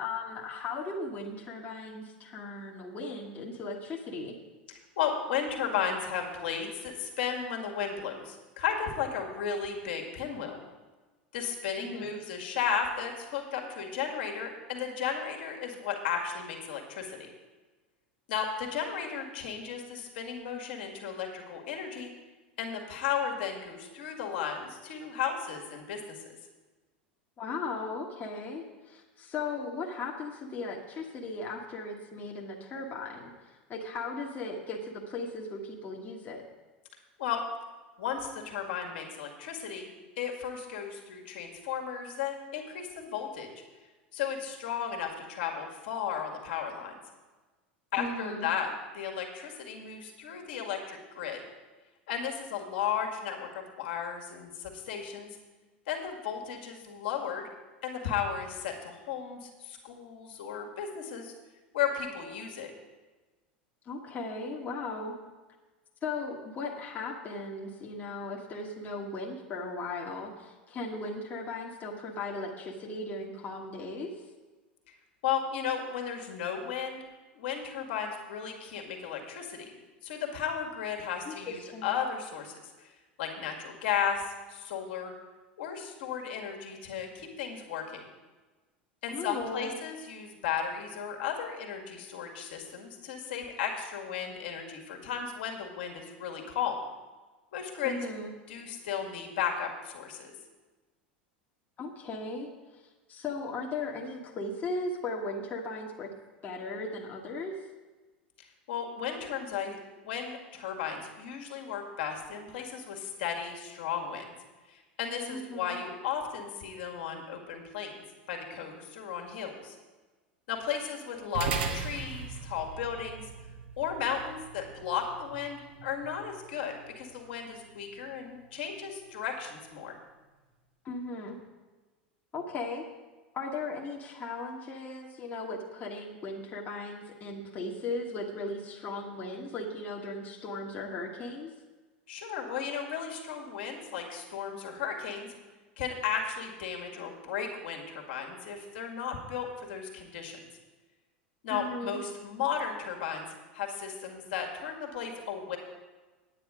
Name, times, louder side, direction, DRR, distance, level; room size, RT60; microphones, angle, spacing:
voice 1, 0.0-4.3 11.8-12.2 24.9-25.0 27.4-36.4 47.9-48.5 63.8-65.1 66.0-74.1 81.3-82.0 89.1-89.7 97.8-98.3 101.8-102.5 103.1-106.1 106.4-107.5 115.3-115.8 130.8-131.4 132.3-132.8 133.3-141.5 151.5-152.0, left 3 dB, 30° left, -1 dB, 1.5 m, -37 dB
voice 2, 4.7-10.6 11.3-17.3 18.3-22.1 22.6-26.3 37.2-37.4 38.0-39.9 40.2-43.5 44.1-46.9 47.9-51.4 52.1-55.4 55.9-57.5 57.8-61.3 61.7-62.7 75.2-77.0 77.3-79.7 80.0-82.9 83.2-85.1 85.6-88.0 89.0-96.8 97.5-98.0 98.5-100.3 108.4-109.8 110.0-114.2 114.7-117.9 118.3-119.8 120.5-123.3 123.8-130.0 142.1-145.3 145.8-150.4 151.4-153.3 153.5-155.6, left 7 dB, 65° left, 1 dB, 2.0 m, -34 dB
sound 1, 121.3-130.0, right 5 dB, 65° right, 1.2 m, -40 dB
9.5 x 9.4 x 5.0 m, 1.3 s
figure-of-eight pair, 85°, 6 cm